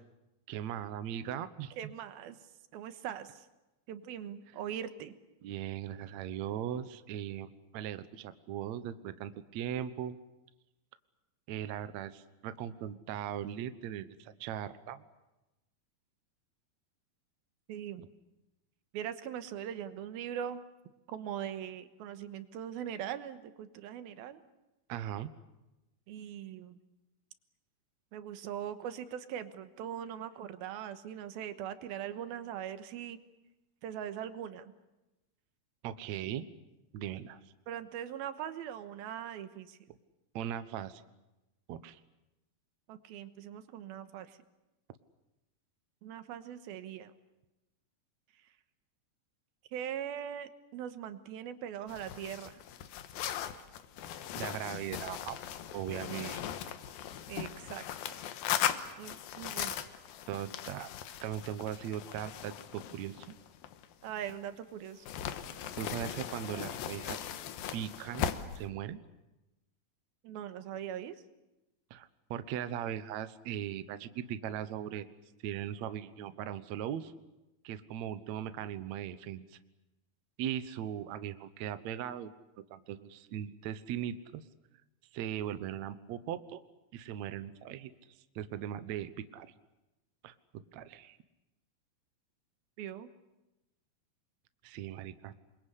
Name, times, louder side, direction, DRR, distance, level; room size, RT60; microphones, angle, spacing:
voice 1, 0.5-1.9 5.4-10.2 11.5-15.0 18.0-18.1 24.9-25.3 35.8-36.5 36.9-37.4 40.3-41.0 41.7-42.0 54.4-55.4 55.7-56.5 60.3-60.9 61.2-63.3 65.8-67.3 67.7-69.0 71.9-75.0 75.4-77.1 77.6-79.6 80.4-82.3 82.7-84.5 85.1-86.6 86.9-87.9 88.4-89.5 90.2-91.2 94.6-95.3, right 10 dB, 65° right, 12 dB, 1.9 m, -39 dB
voice 2, 1.8-2.4 2.7-3.5 3.9-5.1 17.7-18.1 18.9-20.6 21.1-24.4 26.1-26.8 28.1-33.2 33.8-34.7 37.7-39.8 42.9-44.4 46.0-47.1 49.7-52.6 57.3-57.8 59.0-59.8 64.0-65.1 70.2-71.2 92.8-93.1, right 9 dB, 90° right, 10 dB, 3.1 m, -41 dB
sound 1, 51.9-64.6 65.1-68.7, left 10 dB, 80° left, 2.9 m, -39 dB
27.5 x 22.5 x 8.3 m, 0.98 s
omnidirectional pair, 4.2 m